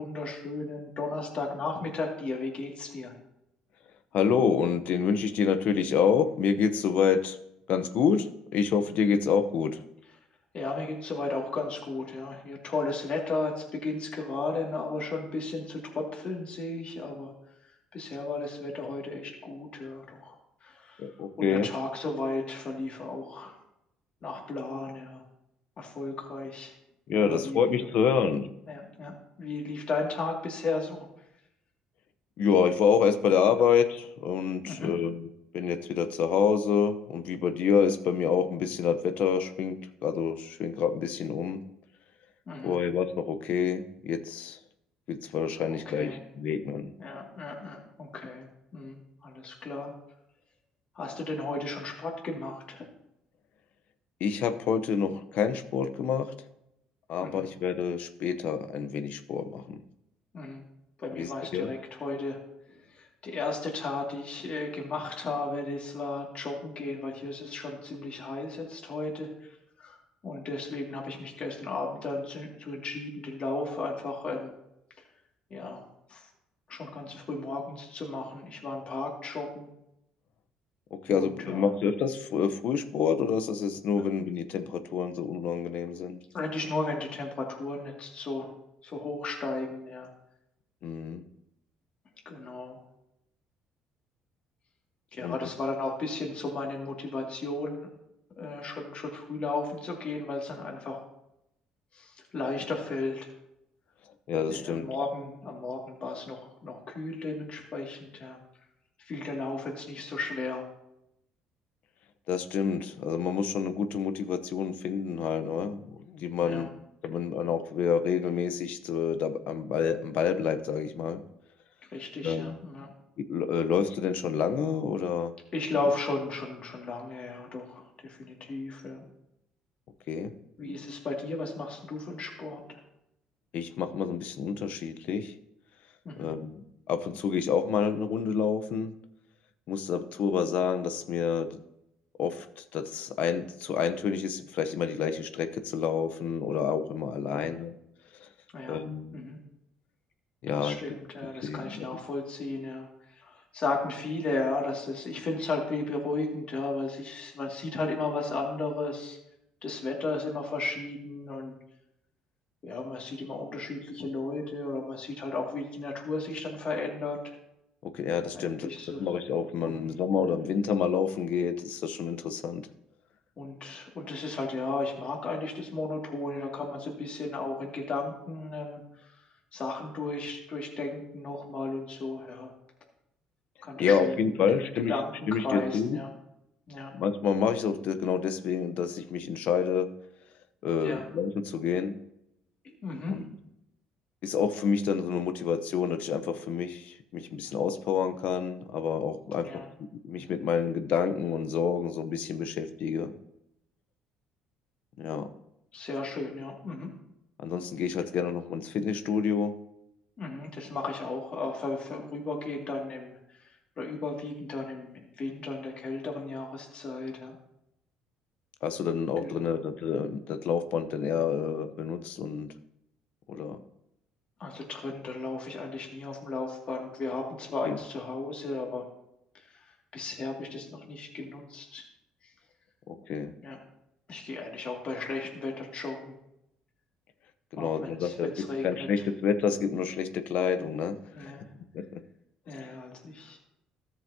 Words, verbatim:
Wunderschönen Donnerstagnachmittag dir. Wie geht's dir? Hallo und den wünsche ich dir natürlich auch. Mir geht's soweit ganz gut. Ich hoffe, dir geht's auch gut. Ja, mir geht's soweit auch ganz gut, ja. Hier tolles Wetter. Jetzt beginnt's gerade, ne, aber schon 'n bisschen zu tröpfeln, sehe ich, aber bisher war das Wetter heute echt gut, ja, doch. O Und der okay. Tag soweit verlief auch nach Plan, ja, erfolgreich. Ja, Aber das wie freut mich zu hören. ja, ja. Wie lief dein Tag bisher so? Ja, ich war auch erst bei der Arbeit und, Mhm. äh, bin jetzt wieder zu Hause und wie bei dir ist bei mir auch 'n bisschen das Wetter schwingt also, schwingt grad 'n bisschen um. Mhm. Vorher war's noch okay, jetzt wird's wahrscheinlich gleich Okay. regnen. Ja, ja, ja, okay. Mhm, alles klar. Hast du denn heute schon Sport gemacht? Ich habe heute noch keinen Sport gemacht, aber Mhm. ich werde später ein wenig Sport machen. Mhm. Bei Wie mir ist bei war's dir? direkt heute die erste Tat, die ich, äh, gemacht habe, das war joggen gehen, weil hier ist es schon ziemlich heiß jetzt heute. Und deswegen habe ich mich gestern Abend dann zu zu entschieden, den Lauf einfach, ähm, ja, f schon ganz früh morgens zu machen. Ich war im Park joggen. Okay, also, Und ja. machst du öfters F Frühsport oder ist das jetzt nur, wenn wenn die Temperaturen so unangenehm sind? Eigentlich nur, wenn die Temperaturen jetzt so so hoch steigen, ja. Mhm. Genau. Ja, Und das war dann auch bisschen so meine Motivation, äh, schon schon früh laufen zu gehen, weil's dann einfach leichter fällt. Ja, das De am stimmt. Morgen am Morgen war's noch noch kühl dementsprechend, ja. Fiel der Lauf jetzt nicht so schwer. Das stimmt. Also, man muss schon 'ne gute Motivation finden halt, ne, die Ja. man damit man auch wieder regelmäßig so da am Ball am Ball bleibt, sage ich mal. Richtig, ja, Ähm, ja. l äh, läufst du denn schon lange oder Ich wie ist laufe schon schon schon lange, ja, doch, definitiv, ja. Okay. Wie ist es bei dir? Was machst 'n du für 'n Sport? Ich mache immer so 'n bisschen unterschiedlich. Mhm. Ähm, ab und zu gehe ich auch mal 'ne Runde laufen, muss dazu aber sagen, dass mir d oft das ein zu eintönig ist, vielleicht immer die gleiche Strecke zu laufen oder auch immer Mhm. alleine. Ja, Ähm mhm. Das Ja, stimmt, ja, das kann deswegen, ich also nachvollziehen, ja. Sagen viele, ja, dass das ich finde es halt be beruhigend, ja, weil sich man sieht halt immer was anderes. Das Wetter ist immer verschieden und ja, man sieht immer unterschiedliche Leute oder man sieht halt auch, wie die Natur sich dann verändert. Okay, ja, das stimmt. Das Eigentlich das so mache ich auch, wenn man und im Sommer oder im Winter mal laufen geht, ist das schon interessant. Und und das ist halt ja, ich mag eigentlich das Monotone, da kann man so bisschen auch in Gedanken, ähm, Sachen durch durchdenken noch mal und so, ja. Kann da Ja, auf jeden schön in Fall, in stimme ich Gedanken stimme ich dir kreisen, zu. ja. Ja. Manchmal mache ich's auch de genau deswegen, dass ich mich entscheide, äh, Ja. laufen zu gehen. Mhm. Und ist auch für mich dann so 'ne Motivation, dass ich einfach für mich mich 'n bisschen auspowern kann, aber auch einfach Ja. m mich mit meinen Gedanken und Sorgen so 'n bisschen beschäftige. Ja. Sehr schön, ja. Mhm. Ansonsten gehe ich halt gerne noch mal ins Fitnessstudio. Mhm, das mache ich auch, äh, vor vorübergehend dann im oder überwiegend dann im im Winter in der kälteren Jahreszeit, ja. Hast du dann auch drinnen Genau. das, äh das Laufband dann eher, äh, benutzt und oder Also, drin, da laufe ich eigentlich nie auf'm Laufband. Wir haben zwar Okay. eins zu Hause, aber bisher habe ich das noch nicht genutzt. Okay. Ja. Ich gehe eigentlich auch bei schlechtem Wetter joggen. Auch Genau, man sagt wenn's ja, es wenn's gibt kein regnet. schlechtes Wetter, es gibt nur schlechte Kleidung, ne? Ja. Ja, ja, also ich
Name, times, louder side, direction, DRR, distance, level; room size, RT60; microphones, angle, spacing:
voice 1, 0.0-3.1 10.5-17.3 17.9-20.3 20.6-21.0 21.4-23.6 24.2-25.2 25.8-26.7 27.1-27.6 28.7-31.1 34.6-35.0 42.5-42.8 45.6-46.2 47.0-48.5 48.7-49.9 51.0-52.8 57.2-57.5 60.3-60.6 61.0-62.4 62.9-69.3 69.8-70.0 70.2-74.5 75.5-75.8 76.1-76.2 76.7-79.7 81.1-81.7 86.3-88.5 88.8-90.1 92.3-92.8 95.2-97.9 98.4-101.0 101.9-103.3 104.5-108.4 109.1-110.6 116.4-116.6 121.9-122.9 125.5-129.0 130.6-132.8 136.0-136.3 147.3-147.6 148.5-148.8 149.1-149.4 150.5-152.9 153.2-159.2 159.6-161.5 162.6-167.4 168.3-169.0 169.7-169.9 173.4-178.8 179.5-182.5 183.6-184.1 184.5-185.1 185.4-186.1 186.7-187.0 190.8-191.0 192.6-193.2 199.4-199.6 205.7-206.9 210.2-213.1 213.8-217.4 219.2-219.3 224.4-228.8 229.9-231.8 233.4-233.6 234.1-236.1 237.6-239.0 241.1-241.5 242.5-243.4, left 3 dB, 45° left, -1 dB, 2.3 m, -35 dB
voice 2, 4.1-7.4 7.7-8.3 8.5-9.8 21.0-21.7 27.1-28.5 32.4-41.6 42.6-44.6 45.1-46.9 54.2-56.3 57.1-59.8 61.2-61.7 80.9-86.2 90.8-91.2 95.2-95.5 104.3-104.9 112.3-115.8 116.1-116.7 117.0-121.2 122.2-122.6 123.3-125.3 130.1-130.3 133.5-135.3 136.2-138.9 139.7-141.6 142.2-147.7 148.7-149.2 150.4-150.8 151.4-151.9 167.8-168.7 169.0-172.7 183.8-185.0 185.3-186.0 187.0-189.9 190.6-192.0 193.1-193.3 194.2-199.5 200.0-203.1 205.0-205.3 207.4-209.5 218.6-222.5 223.3-223.6 227.6-227.8 232.9-233.3 237.5-238.3 238.6-241.3 241.7-242.0, left 7 dB, 65° left, 10 dB, 0.8 m, -28 dB
14.0 x 7.0 x 2.8 m, 0.81 s
supercardioid pair, 90°, 3 cm